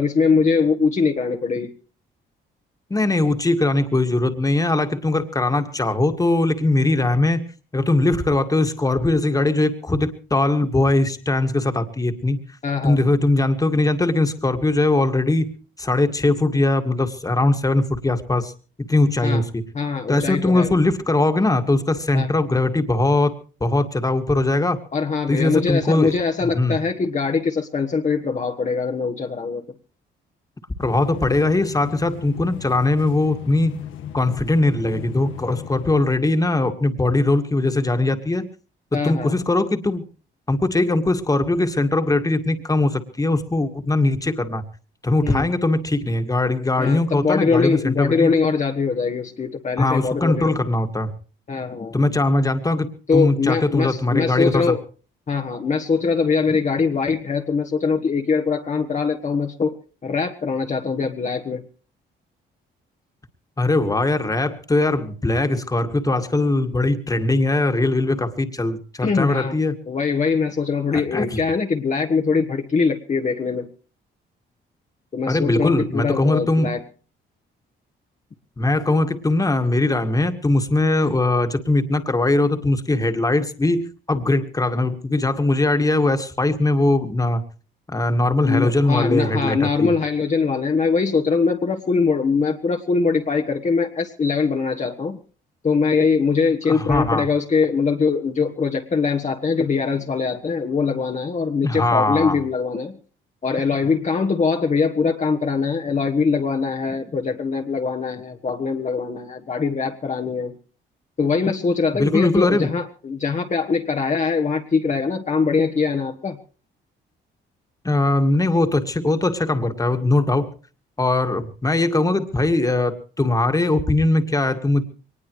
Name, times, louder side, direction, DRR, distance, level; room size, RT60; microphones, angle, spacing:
voice 1, 0.0-1.7 12.6-13.0 19.2-19.4 19.7-20.7 22.1-22.3 24.9-29.6 38.9-39.3 45.2-45.5 46.8-50.6 51.5-52.1 53.1-54.8 55.3-61.6 69.0-69.5 69.9-73.7 75.1-76.8 88.4-95.2 95.6-103.0 103.4-110.5 111.2-116.4, left 5 dB, 35° left, 3 dB, 1.5 m, -22 dB
voice 2, 2.9-7.4 7.7-12.4 12.8-18.5 18.9-19.6 20.1-23.4 23.6-24.8 25.3-26.1 26.5-26.8 30.8-33.8 34.1-38.4 39.0-40.1 40.5-44.6 45.0-48.3 49.8-51.1 51.9-54.8 63.6-69.8 70.9-71.4 75.3-76.8 78.6-87.4 87.9-89.9 96.7-97.3 101.6-102.4 111.9-112.7 117.8-120.5 121.0-124.9, left 2 dB, 15° left, 7 dB, 2.1 m, -20 dB
sound 1, 30.8-36.0, left 10 dB, 85° left, 1.5 m, -35 dB
22.5 x 19.5 x 3.2 m, 0.39 s
cardioid pair, 90°, 20 cm